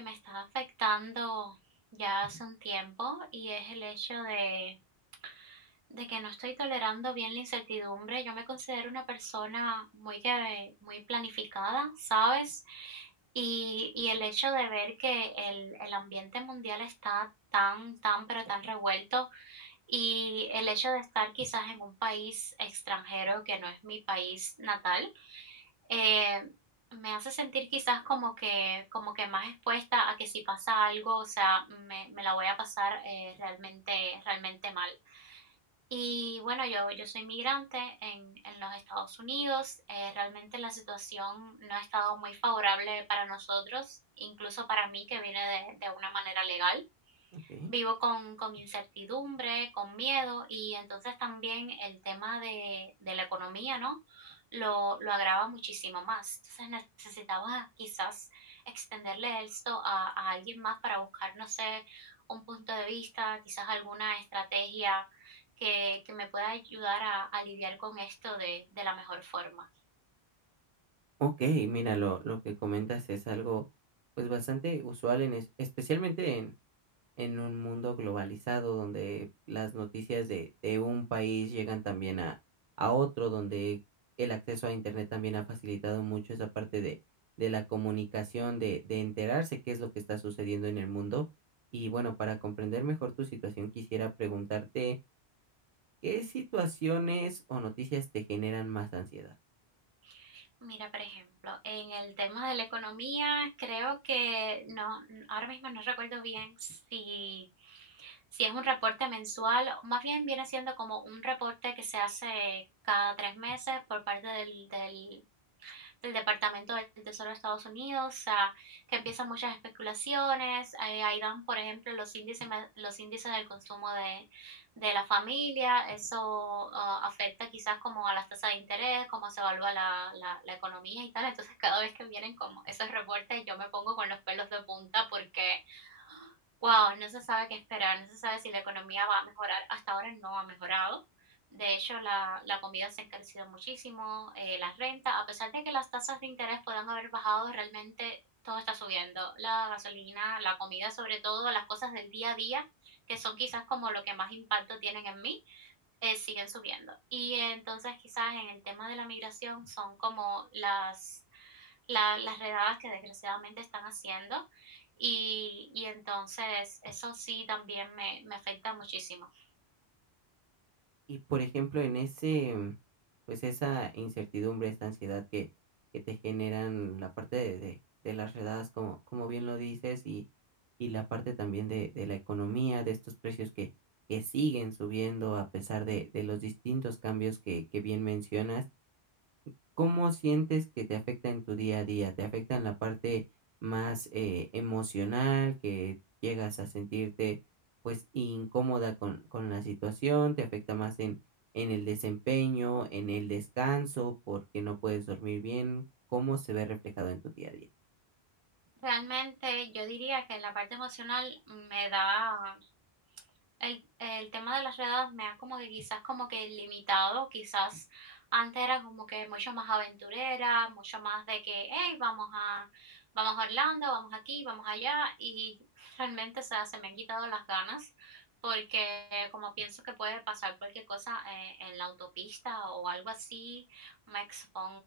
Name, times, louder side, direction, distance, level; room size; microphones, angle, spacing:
voice 1, 0.0-1.6 1.9-4.8 5.2-13.1 13.3-17.3 17.5-26.5 26.9-35.5 35.9-46.8 47.4-69.7 100.0-115.2 115.6-136.3 136.6-141.0 141.5-148.2 148.4-155.7 156.0-169.3 208.8-212.6 213.6-234.8, right 4 dB, 30° right, 0.4 m, -35 dB
voice 2, 47.3-47.7 71.2-73.6 74.2-76.5 77.2-82.3 82.8-83.8 84.2-86.9 87.4-91.2 91.7-95.0 96.0-99.3 171.1-172.7 173.3-175.5 176.1-177.8 178.0-180.2 180.8-183.0 183.2-183.7 184.1-188.6 189.8-193.2 193.6-195.9 196.2-197.4 197.8-201.1 201.5-205.8 206.1-207.6, right 5 dB, 65° right, 0.7 m, -33 dB
2.0 x 2.0 x 3.4 m
omnidirectional pair, 1.1 m